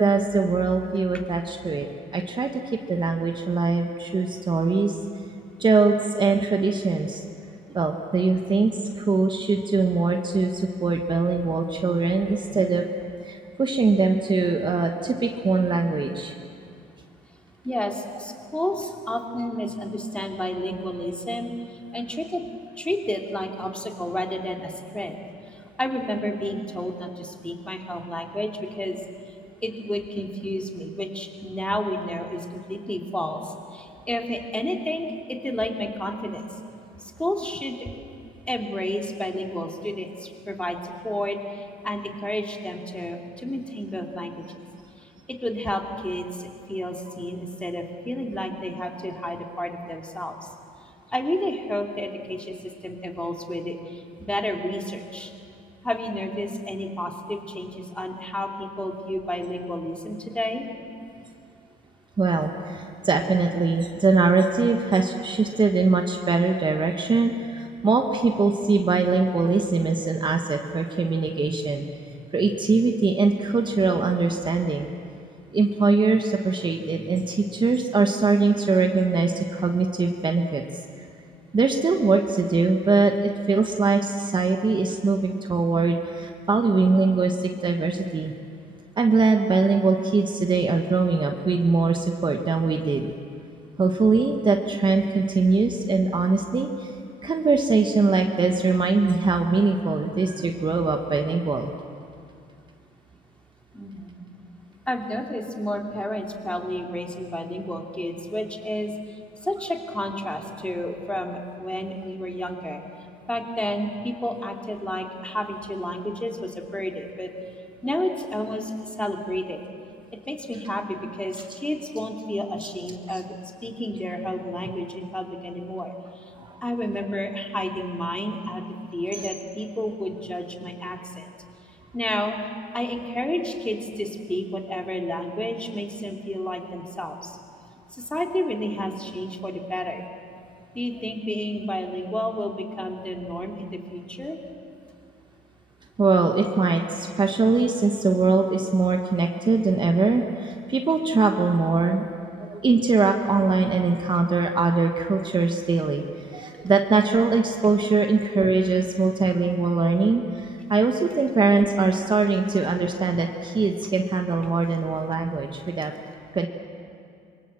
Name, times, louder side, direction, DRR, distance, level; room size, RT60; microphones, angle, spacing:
voice 1, 0.0-1.9 2.1-5.0 5.6-7.2 7.7-12.9 13.2-16.3 62.2-71.8 72.3-74.9 75.5-80.6 81.5-88.3 89.0-93.1 93.8-96.9 97.2-101.7 126.4-126.6 146.0-152.1 152.4-165.9 166.3-166.5, right 4 dB, 25° right, 4 dB, 1.4 m, -22 dB
voice 2, 17.6-21.5 21.9-22.4 22.8-25.2 25.8-28.5 28.8-29.0 29.6-32.4 32.7-33.4 33.7-36.4 37.2-37.9 38.5-40.1 40.5-40.8 41.0-41.4 41.8-44.3 45.4-46.3 46.7-50.3 51.1-52.5 52.8-53.7 54.2-55.3 55.8-60.7 103.7-104.2 104.9-108.9 109.5-112.8 113.3-117.3 117.8-118.7 119.0-119.6 120.3-123.3 123.6-125.9 126.6-128.6 128.9-131.3 131.9-132.3 132.7-137.3 138.1-140.0 140.7-144.4, left 1 dB, 5° left, 2 dB, 2.7 m, -30 dB
26.0 x 23.0 x 7.5 m, 2.4 s
cardioid pair, 110°, 17 cm